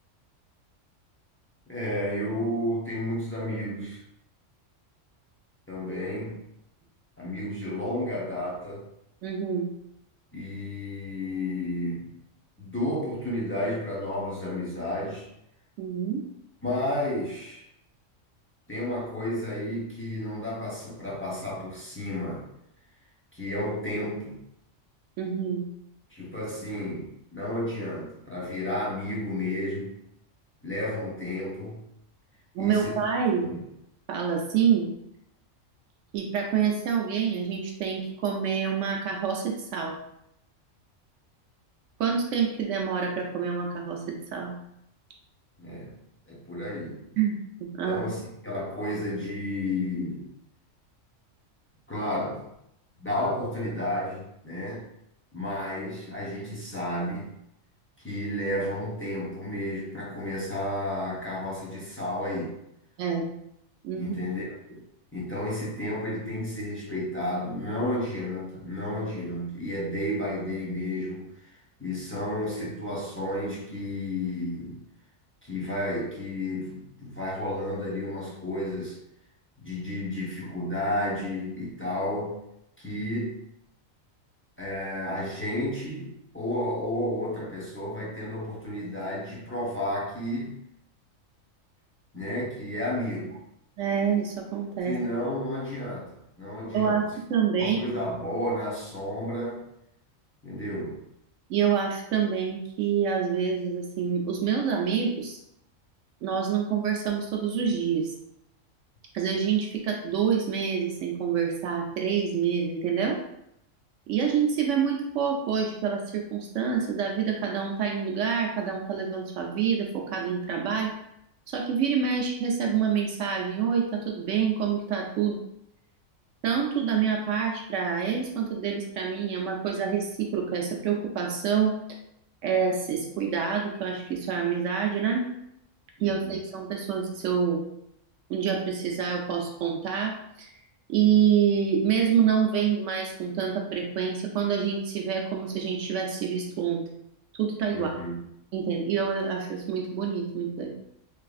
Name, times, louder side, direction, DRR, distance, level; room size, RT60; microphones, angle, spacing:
voice 1, 1.7-4.0 5.7-6.4 7.2-8.9 10.3-12.2 12.6-15.3 16.6-17.7 18.7-22.5 23.3-24.4 26.1-30.0 30.6-31.8 32.6-33.1 33.4-33.6 45.6-46.0 46.3-47.1 47.9-50.3 51.9-52.5 53.0-54.8 55.3-57.3 58.0-62.5 64.0-64.8 65.1-71.3 71.8-74.8 75.4-79.0 79.6-82.4 82.8-83.3 84.6-90.5 92.1-93.4 94.9-97.0 97.6-99.6 100.4-101.0 136.0-136.4 147.7-148.2, left 1 dB, 10° left, -6 dB, 0.7 m, -32 dB
voice 2, 9.2-9.7 15.8-16.2 25.2-25.6 32.5-33.5 34.1-34.9 36.1-40.0 42.0-44.5 47.2-48.0 63.0-63.2 63.8-64.1 93.8-95.0 96.7-98.0 101.5-105.4 106.2-108.1 109.1-113.2 114.1-121.0 121.5-125.4 126.4-131.8 132.4-135.2 136.0-137.6 138.3-140.5 140.9-146.8 147.4-148.0 148.5-150.7, right 7 dB, 70° right, 2 dB, 0.9 m, -27 dB
3.3 x 3.2 x 2.4 m, 0.77 s
omnidirectional pair, 1.4 m